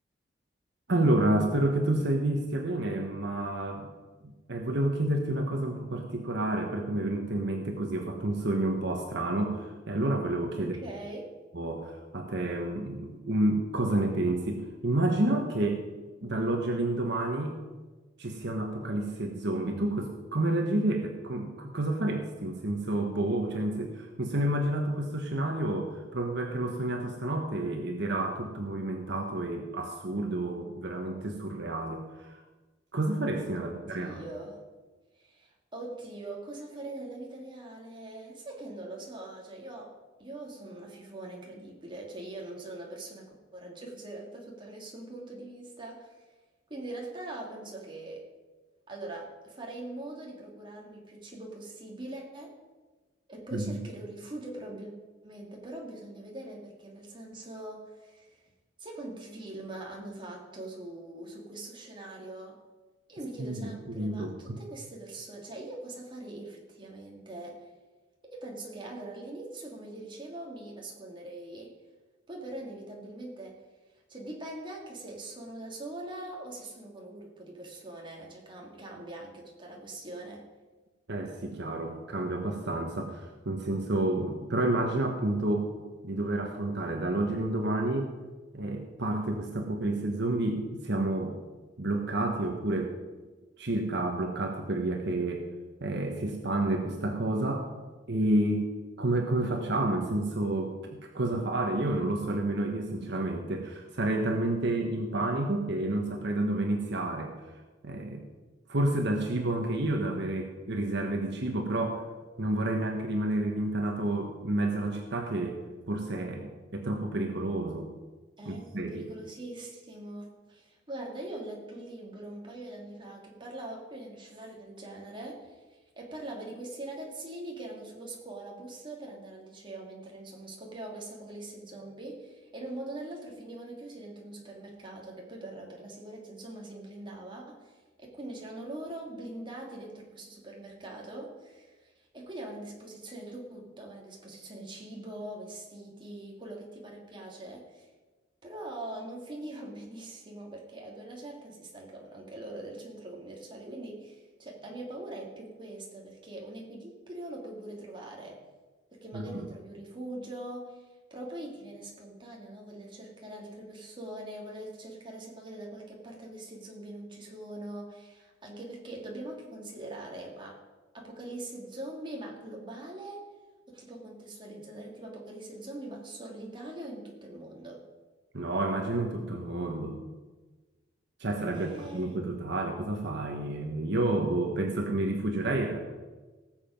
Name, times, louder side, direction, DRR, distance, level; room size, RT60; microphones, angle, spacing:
voice 1, 0.9-3.9 4.2-10.7 11.5-15.8 16.2-17.5 18.2-32.4 32.9-34.2 53.5-53.8 63.4-64.6 81.1-85.7 86.0-88.1 88.5-91.4 91.8-93.0 93.6-95.5 95.8-97.7 98.1-98.7 99.0-107.3 107.8-108.2 108.7-112.1 112.4-117.9 118.5-119.1 159.1-159.4 178.3-180.0 181.2-185.8, right 1 dB, 65° right, 3 dB, 1.3 m, -30 dB
voice 2, 10.6-11.3 33.6-34.6 35.1-43.3 43.5-46.2 46.7-48.2 48.9-52.5 53.3-54.9 55.2-58.4 58.8-62.6 63.1-67.7 68.3-71.7 72.3-73.6 74.1-80.4 118.4-147.9 148.4-158.4 158.9-170.6 170.9-173.2 173.7-177.8 181.5-182.2, right 1 dB, 25° right, -1 dB, 2.7 m, -42 dB
18.5 x 7.5 x 5.3 m, 1.3 s
head